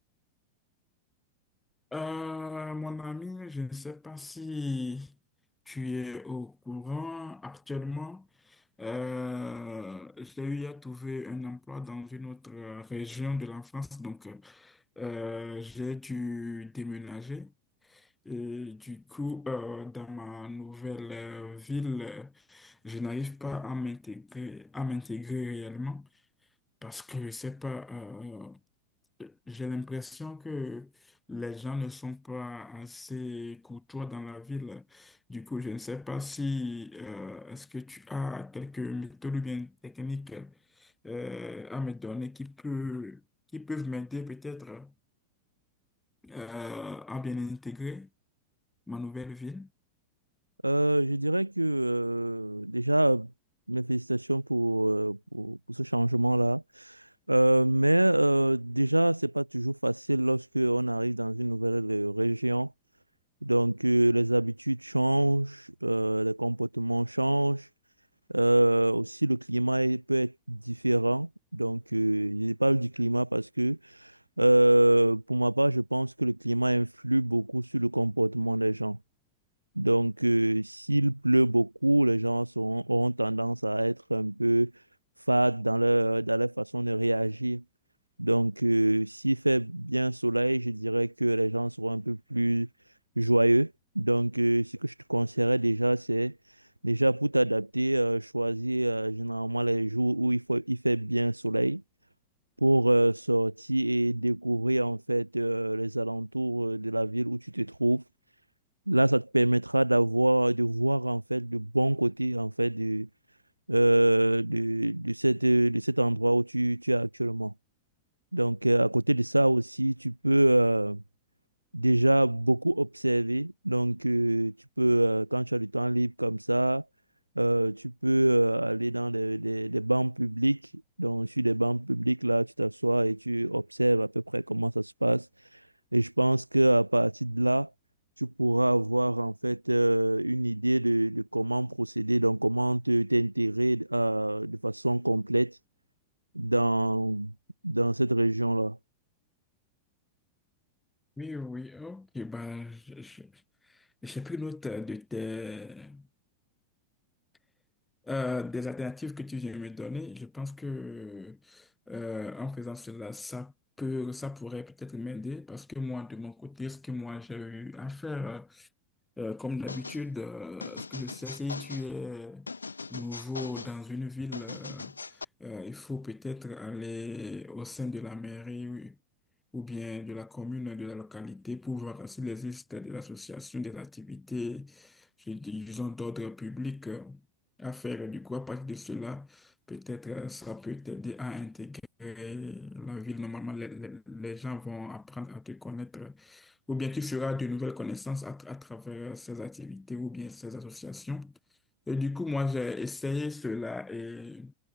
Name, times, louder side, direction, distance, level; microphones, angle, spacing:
voice 1, 1.9-5.1 5.7-17.5 17.9-26.1 26.8-28.6 29.2-43.2 43.5-44.9 46.2-48.1 48.9-49.7 151.2-156.1 158.0-168.7 169.2-172.5 172.9-179.0 179.5-187.2 187.6-201.3 201.9-204.5, left 3 dB, 10° left, 5.4 m, -37 dB
voice 2, 50.6-53.3 53.7-62.7 63.4-67.7 68.3-79.0 79.8-84.7 85.3-87.6 88.2-92.7 93.2-96.3 96.8-101.8 102.6-108.0 108.9-113.1 113.7-117.5 118.3-121.0 121.7-126.8 127.4-130.7 131.0-135.3 135.5-135.6 135.9-137.7 138.2-145.6 146.3-147.3 147.6-148.8, right 1 dB, 85° right, 3.8 m, -26 dB
sound 1, 169.7-170.0 170.6-171.9 172.5-173.7 174.3-175.2, left 4 dB, 75° left, 4.0 m, -40 dB
figure-of-eight pair, 90°, 0 cm